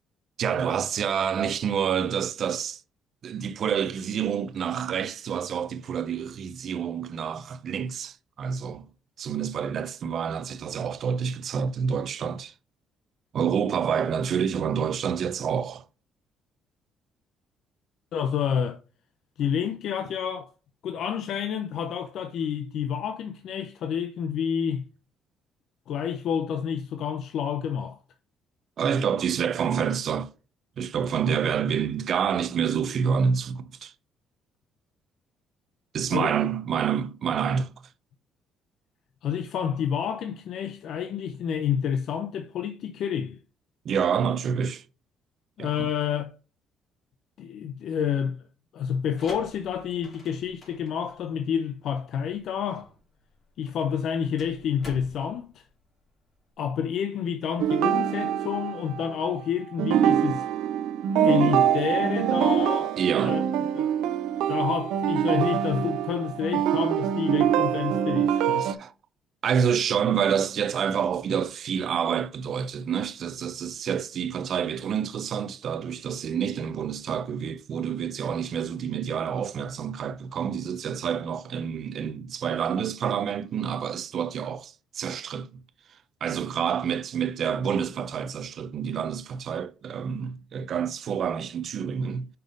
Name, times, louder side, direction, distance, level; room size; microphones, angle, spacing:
voice 1, 0.4-2.8 3.2-8.9 9.2-12.5 13.3-15.8 28.8-30.3 30.8-33.9 35.9-37.7 43.8-44.8 45.6-45.9 63.0-63.4 68.6-68.9 69.4-85.6 86.2-92.3, right 7 dB, 50° right, 0.5 m, -28 dB
voice 2, 18.1-18.8 19.4-20.5 20.8-24.9 25.9-28.0 36.1-36.3 39.2-43.4 45.6-46.3 47.4-48.4 48.7-52.9 53.6-55.6 56.6-60.5 61.2-63.4 63.7-63.9 64.5-68.7, left 8 dB, 65° left, 0.6 m, -29 dB
sound 1, 49.0-56.5, left 2 dB, 35° left, 2.3 m, -48 dB
sound 2, 57.6-59.4 59.8-68.7, right 9 dB, 85° right, 0.7 m, -24 dB
5.5 x 3.9 x 5.1 m
cardioid pair, 130°, 0 cm